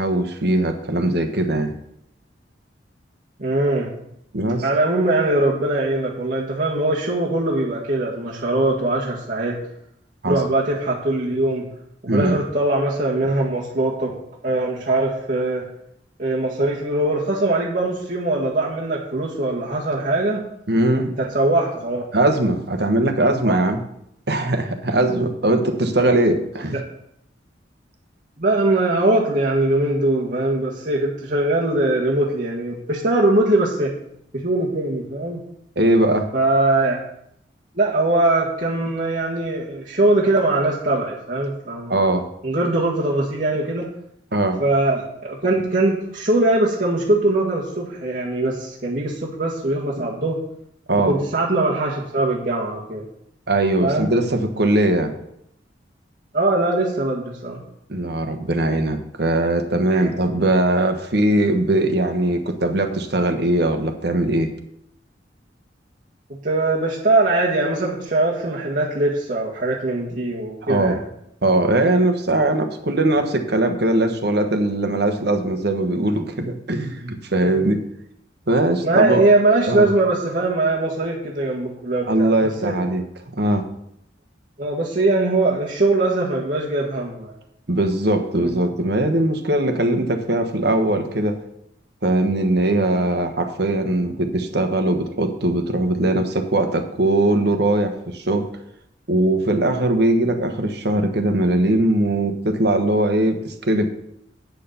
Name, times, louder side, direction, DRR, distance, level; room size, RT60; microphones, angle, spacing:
voice 1, 0.0-1.7 4.3-4.6 10.2-10.4 12.1-12.4 20.7-21.1 22.1-23.8 24.3-26.8 35.8-36.3 41.9-42.3 44.3-44.6 50.9-51.1 53.5-55.2 57.9-64.5 70.6-71.0 71.4-77.8 78.5-79.2 79.7-79.9 82.1-83.0 83.3-83.7 87.7-91.4 92.0-98.5 99.1-103.9, right 1 dB, 60° right, 6 dB, 1.3 m, -20 dB
voice 2, 3.4-3.9 4.6-9.6 10.3-11.7 12.1-14.1 14.4-15.7 16.2-20.4 21.2-22.0 23.4-23.6 25.9-26.0 26.7-26.8 28.4-33.9 34.3-35.4 36.3-37.0 37.7-42.1 42.4-43.9 44.6-50.4 51.0-53.0 53.8-54.1 56.3-57.6 59.9-60.4 66.3-71.0 77.6-77.7 78.8-82.9 84.6-87.4 88.4-88.6, right 2 dB, 45° right, -6 dB, 1.8 m, -21 dB
9.4 x 6.6 x 7.0 m, 0.75 s
head